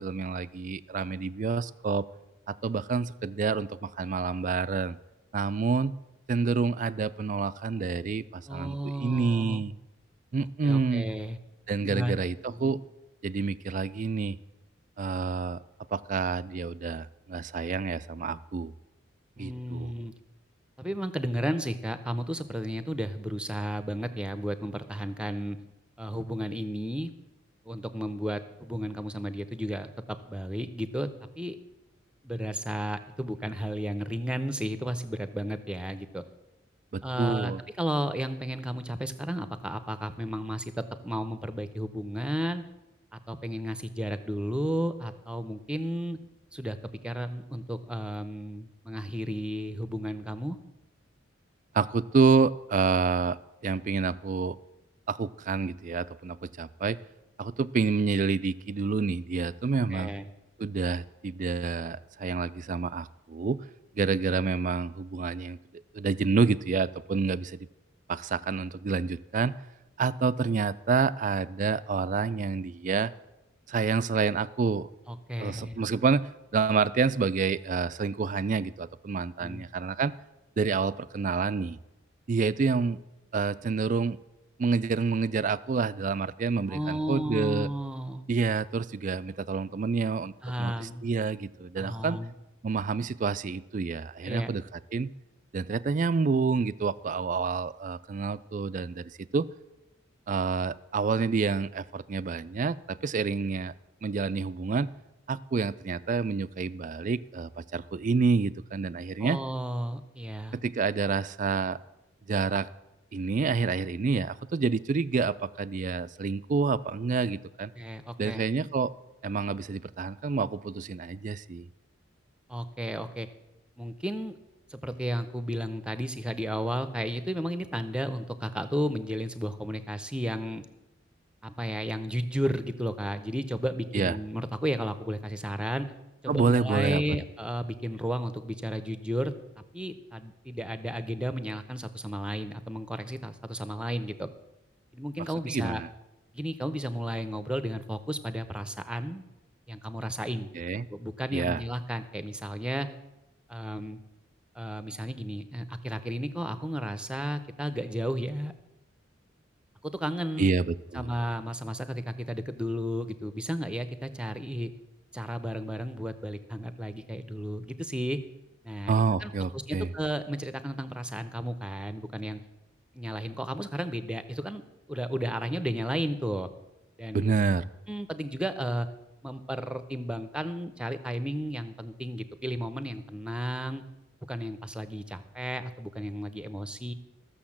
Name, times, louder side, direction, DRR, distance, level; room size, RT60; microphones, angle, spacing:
voice 1, 0.0-2.1 2.5-5.0 5.3-5.9 6.3-8.7 9.0-9.7 10.3-11.1 11.7-12.8 13.2-14.4 15.0-15.6 15.9-18.7 19.4-19.9 36.9-37.6 51.7-53.4 53.6-54.6 55.1-57.0 57.4-60.1 60.6-63.6 64.0-65.6 65.9-67.7 68.1-69.5 70.0-73.1 73.7-74.9 75.4-80.1 80.6-81.8 82.3-83.0 83.3-84.2 84.6-87.7 88.3-92.2 92.6-94.6 94.9-95.1 95.5-99.5 100.3-103.7 104.0-104.9 105.3-109.4 110.5-111.8 112.3-112.7 113.1-117.7 118.2-118.9 119.2-121.7 133.9-134.2 136.3-137.0 145.5-145.9 150.5-150.9 151.3-151.6 160.4-161.2 168.9-169.9 177.1-177.6, right 4 dB, 40° right, 17 dB, 0.4 m, -28 dB
voice 2, 8.5-9.6 10.6-11.4 11.8-12.1 12.5-12.7 19.4-20.1 20.8-25.6 26.0-27.1 27.7-31.1 31.4-31.6 32.2-36.2 37.0-42.6 43.1-46.2 46.5-46.8 47.0-50.6 59.9-60.3 75.1-75.8 79.4-79.6 86.7-88.2 90.4-91.0 91.8-92.3 94.2-94.5 109.2-110.6 117.8-118.4 122.5-123.3 123.8-124.4 124.7-130.7 131.4-135.9 136.2-139.3 139.7-144.3 144.9-145.8 146.3-149.2 149.7-150.5 150.9-152.9 153.5-154.0 154.5-158.5 159.8-160.5 160.9-164.7 165.1-168.2 168.6-168.9 169.2-172.4 172.9-174.6 174.9-176.5 177.0-177.4 177.9-178.9 179.2-183.8 184.3-186.9, equal, 5° right, 11 dB, 0.7 m, -33 dB
14.0 x 6.9 x 7.2 m, 0.99 s
head